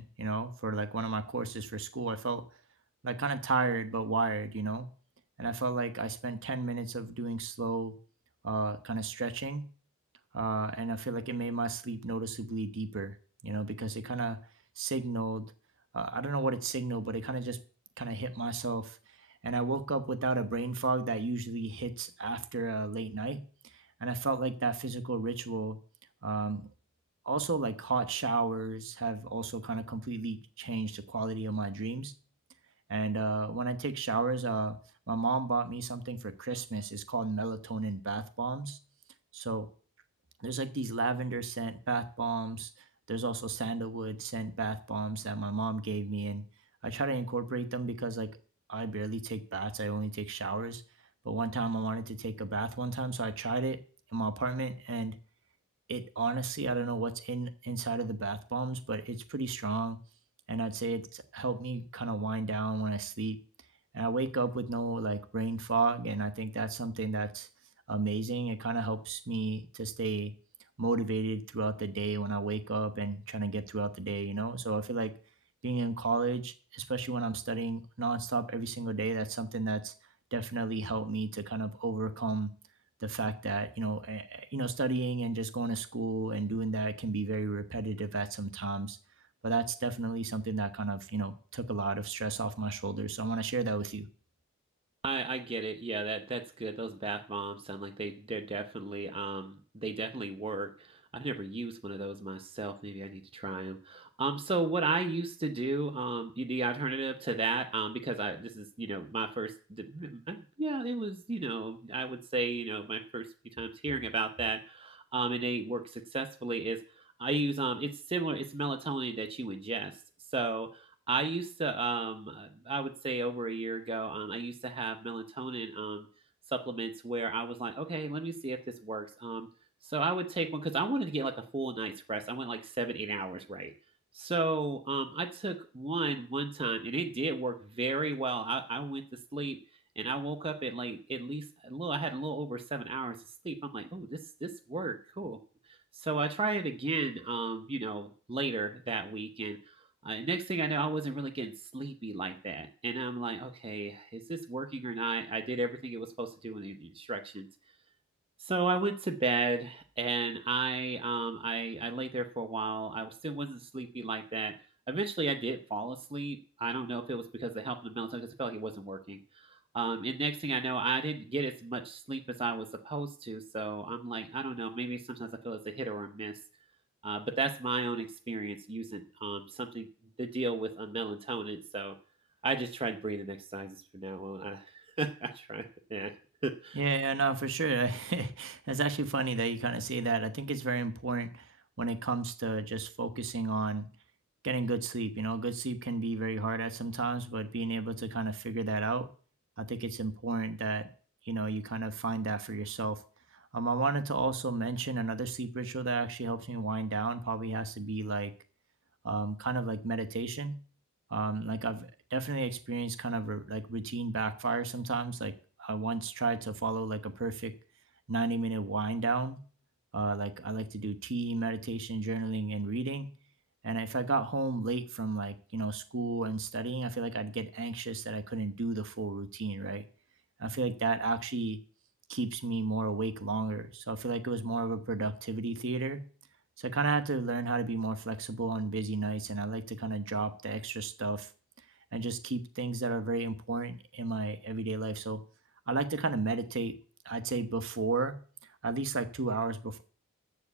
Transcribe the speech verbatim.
you know, for like one of my courses for school. I felt like kind of tired but wired, you know, and I felt like I spent ten minutes of doing slow, uh, kind of stretching, uh, and I feel like it made my sleep noticeably deeper, you know, because it kind of signaled. Uh, I don't know what it signaled, but it kind of just kind of hit myself, and I woke up without a brain fog that usually hits after a late night, and I felt like that physical ritual. Um, Also, like hot showers have also kind of completely changed the quality of my dreams. And uh, when I take showers, uh, my mom bought me something for Christmas. It's called melatonin bath bombs. So there's like these lavender scent bath bombs. There's also sandalwood scent bath bombs that my mom gave me, and I try to incorporate them because like I barely take baths. I only take showers. But one time I wanted to take a bath one time, so I tried it in my apartment, and it honestly, I don't know what's in inside of the bath bombs, but it's pretty strong, and I'd say it's helped me kind of wind down when I sleep, and I wake up with no like brain fog, and I think that's something that's amazing. It kind of helps me to stay motivated throughout the day when I wake up and trying to get throughout the day, you know. So I feel like being in college, especially when I'm studying nonstop every single day, that's something that's definitely helped me to kind of overcome the fact that you know eh, eh, you know studying and just going to school and doing that can be very repetitive at some times, but that's definitely something that kind of you know took a lot of stress off my shoulders, so I want to share that with you. I, I get it. Yeah, that that's good. Those bath bombs sound like they they're definitely um they definitely work. I've never used one of those myself. Maybe I need to try them. Um, so what I used to do, um, y- the alternative to that, um, because I this is you know my first, yeah, it was you know I would say you know my first few times hearing about that, um, and they work successfully is I use um it's similar. It's melatonin that you ingest. So I used to, um, uh, I would say over a year ago, um, I used to have melatonin um, supplements where I was like, okay, let me see if this works. Um, so I would take one because I wanted to get like a full night's rest. I went like seven, eight hours, right? So um, I took one one time and it did work very well. I, I went to sleep and I woke up at like at least a little. I had a little over seven hours of sleep. I'm like, oh, this this worked, cool. So I tried it again, um, you know, later that week, and uh, next thing I know, I wasn't really getting sleepy like that. And I'm like, okay, is this working or not? I did everything it was supposed to do in the instructions. So I went to bed and I um I I laid there for a while. I still wasn't sleepy like that. Eventually, I did fall asleep. I don't know if it was because of the help of the melatonin because I felt like it wasn't working. Um, and next thing I know, I didn't get as much sleep as I was supposed to. So I'm like, I don't know. Maybe sometimes I feel it's a hit or a miss. Uh, but that's my own experience using um, something to deal with a melatonin. So I just tried breathing exercises from now on. I, I tried, yeah. Yeah, yeah, no, for sure. It's actually funny that you kind of say that. I think it's very important when it comes to just focusing on getting good sleep. You know, good sleep can be very hard at sometimes, but being able to kind of figure that out, I think it's important that, you know, you kind of find that for yourself. Um, I wanted to also mention another sleep ritual that actually helps me wind down, probably has to be like um, kind of like meditation. Um, like I've definitely experienced kind of a, like routine backfire sometimes. Like I once tried to follow like a perfect ninety minute wind down. Uh, like I like to do tea, meditation, journaling, and reading. And if I got home late from like, you know, school and studying, I feel like I'd get anxious that I couldn't do the full routine, right? I feel like that actually keeps me more awake longer. So I feel like it was more of a productivity theater. So I kind of had to learn how to be more flexible on busy nights, and I like to kind of drop the extra stuff and just keep things that are very important in my everyday life. So I like to kind of meditate, I'd say before, at least like two hours before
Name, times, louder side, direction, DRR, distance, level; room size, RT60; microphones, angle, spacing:
voice 1, 0.0-2.4 3.0-4.9 5.4-7.9 8.4-9.7 10.3-13.2 13.4-14.4 14.8-15.5 15.9-17.6 18.0-19.0 19.4-23.4 24.0-25.8 26.2-26.7 27.3-32.1 32.9-34.8 35.1-38.8 39.3-39.7 40.4-42.7 43.1-46.4 46.8-48.3 48.7-50.8 51.2-53.8 54.1-55.1 55.9-60.0 60.5-63.4 63.9-67.5 67.9-70.3 70.8-75.1 75.6-79.9 80.3-82.5 83.0-89.0 89.4-94.1 186.7-191.5 191.8-193.9 194.4-199.1 199.6-200.9 201.2-203.0 203.3-208.3 209.0-210.6 211.1-215.3 215.6-217.5 218.1-219.4 219.9-223.1 223.6-229.8 230.4-231.6 232.1-236.0 236.6-241.3 241.9-245.2 245.7-246.8 247.0-248.2 248.6-249.8, right 3 dB, 60° right, 11 dB, 1.0 m, -32 dB
voice 2, 95.0-113.3 113.6-119.9 120.3-126.1 126.5-129.5 129.8-133.7 134.1-139.0 139.3-139.6 140.0-143.2 143.4-145.4 145.7-149.7 150.0-157.5 158.4-164.5 164.9-176.3 177.0-179.9 180.2-182.0 182.4-186.1 186.4-186.8, right 3 dB, 25° right, 7 dB, 0.7 m, -34 dB
14.0 x 4.7 x 8.3 m, 0.41 s
head